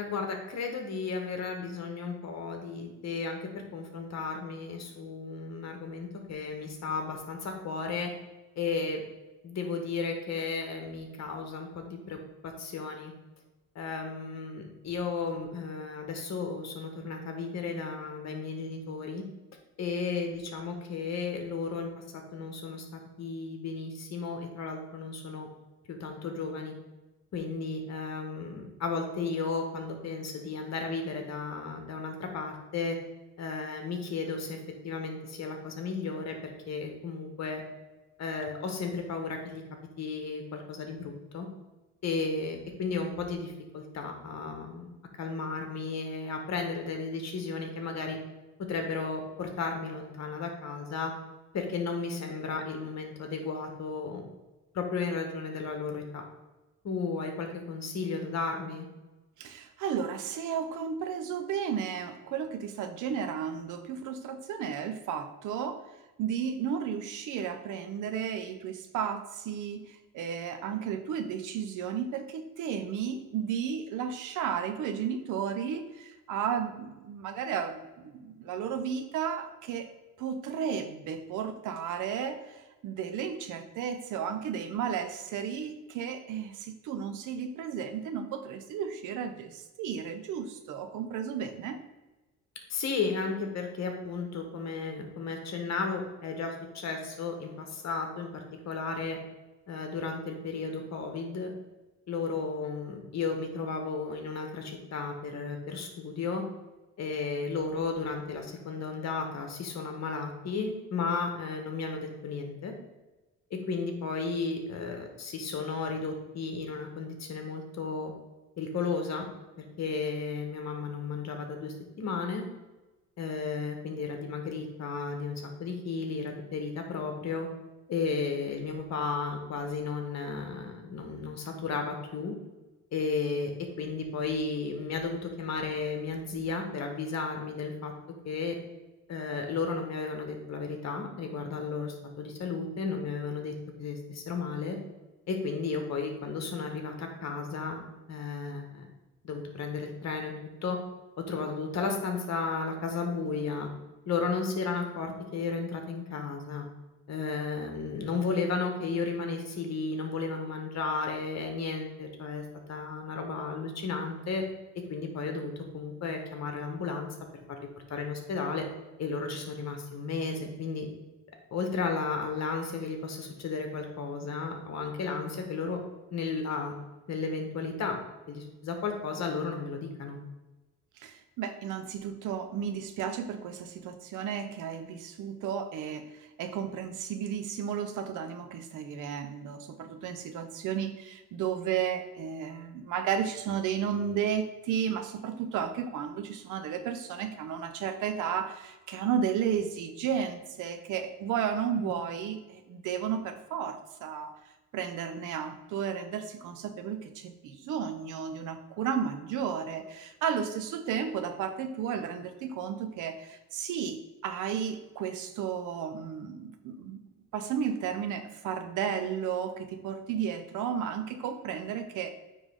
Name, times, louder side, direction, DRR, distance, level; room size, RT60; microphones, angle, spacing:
voice 1, 0.0-8.1 8.6-9.0 9.4-12.2 12.4-13.1 13.7-19.2 19.8-25.5 25.9-26.7 27.3-33.0 33.4-34.6 34.8-37.6 38.2-39.6 40.0-41.5 42.0-44.9 45.2-48.2 48.6-51.1 51.5-54.2 54.7-56.2 56.8-58.9 92.7-99.2 99.7-101.5 102.1-106.4 107.0-112.7 113.5-118.1 118.6-119.3 119.6-122.4 123.2-127.5 127.9-132.4 132.9-137.9 138.2-138.6 139.1-144.8 145.3-147.8 148.1-148.9 149.2-150.3 150.6-150.8 151.2-153.7 154.0-156.7 157.1-164.4 164.9-167.1 167.9-168.6 169.0-170.9 171.5-175.8 176.1-176.7 177.1-178.0 178.3-180.2, left 4 dB, 60° left, 4 dB, 1.4 m, -34 dB
voice 2, 59.4-65.8 66.2-79.9 80.2-91.8 181.0-204.3 204.7-217.0 217.3-222.1, right 8 dB, 85° right, 9 dB, 0.8 m, -33 dB
9.2 x 3.5 x 3.7 m, 1.1 s
cardioid pair, 90°, 30 cm